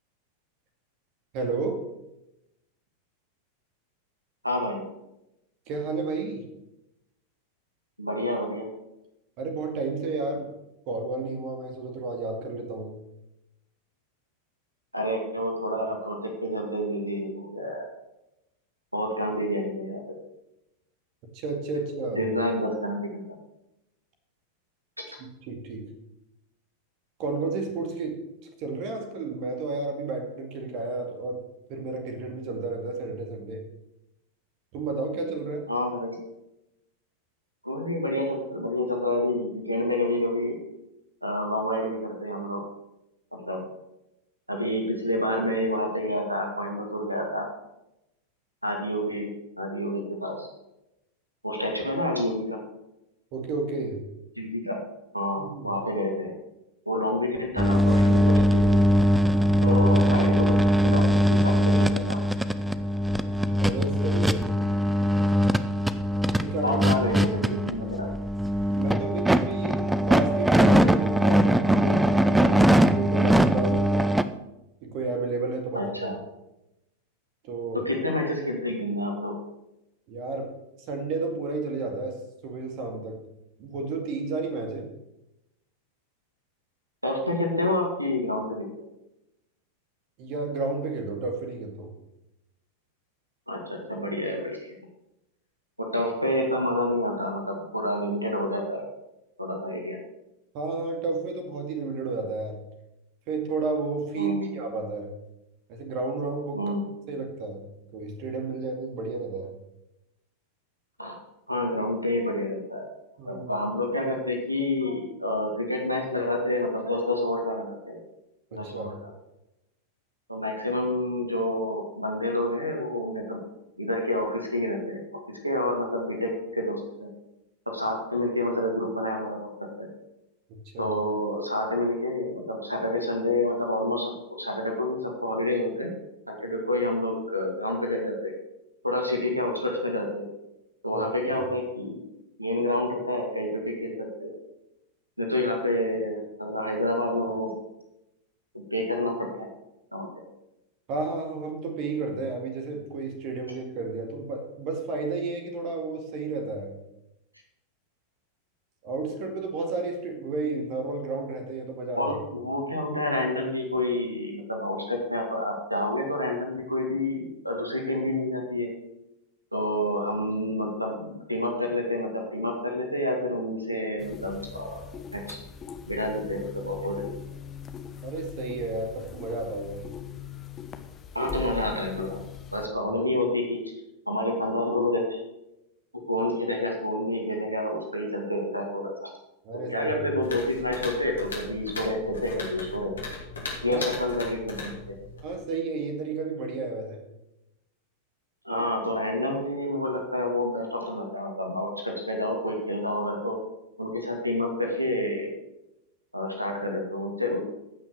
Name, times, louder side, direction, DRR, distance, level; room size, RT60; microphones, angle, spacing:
voice 1, 1.3-1.8 5.7-6.5 9.4-10.5 10.9-13.0 21.3-22.2 25.2-25.9 27.2-28.2 28.6-31.4 31.7-33.6 34.7-35.6 53.3-54.0 55.4-55.8 59.6-60.6 63.6-64.5 66.4-66.8 68.7-74.1 74.8-76.1 77.4-77.8 80.1-80.5 80.8-83.2 83.6-84.9 90.2-91.9 100.5-102.6 103.3-105.1 105.7-106.6 107.1-109.5 113.2-113.6 118.5-118.9 130.5-130.9 140.9-141.4 150.9-156.7 158.8-162.1 178.0-179.8 189.4-190.1 193.7-193.9 195.2-197.0, right 3 dB, 40° right, 4 dB, 2.2 m, -32 dB
voice 2, 4.4-4.8 8.0-8.7 14.9-17.9 18.9-20.2 22.2-23.4 25.0-25.1 35.7-36.2 37.6-40.6 41.2-42.6 43.3-43.6 44.5-47.5 48.6-50.5 51.4-52.6 54.4-54.8 55.1-56.3 56.9-58.8 59.6-62.2 66.6-68.1 75.7-76.2 77.7-79.3 87.0-88.7 93.5-94.8 95.8-98.9 99.4-100.0 104.2-104.6 106.5-106.9 111.0-111.2 111.5-112.9 113.3-118.0 118.5-119.1 120.3-123.4 123.8-125.0 125.3-127.1 127.7-129.9 130.8-135.9 136.3-138.3 138.8-140.3 140.8-142.0 142.4-144.3 145.2-147.5 148.5-149.5 149.9-150.1 162.0-168.7 169.5-174.8 175.1-175.4 175.9-177.1 181.1-182.2 182.5-183.8 184.1-185.2 185.9-189.1 189.5-192.9 193.6-195.0 198.4-203.4 203.8-205.3 206.1-207.4, left 1 dB, 90° right, 2 dB, 2.0 m, -28 dB
sound 1, 57.6-74.2, equal, 5° right, 0.6 m, -21 dB
sound 2, 174.0-182.7, left 7 dB, 25° left, 1.3 m, -41 dB
sound 3, 190.2-195.4, left 3 dB, 70° left, 3.0 m, -38 dB
15.5 x 6.2 x 6.3 m, 0.91 s
figure-of-eight pair, 90°, 0 cm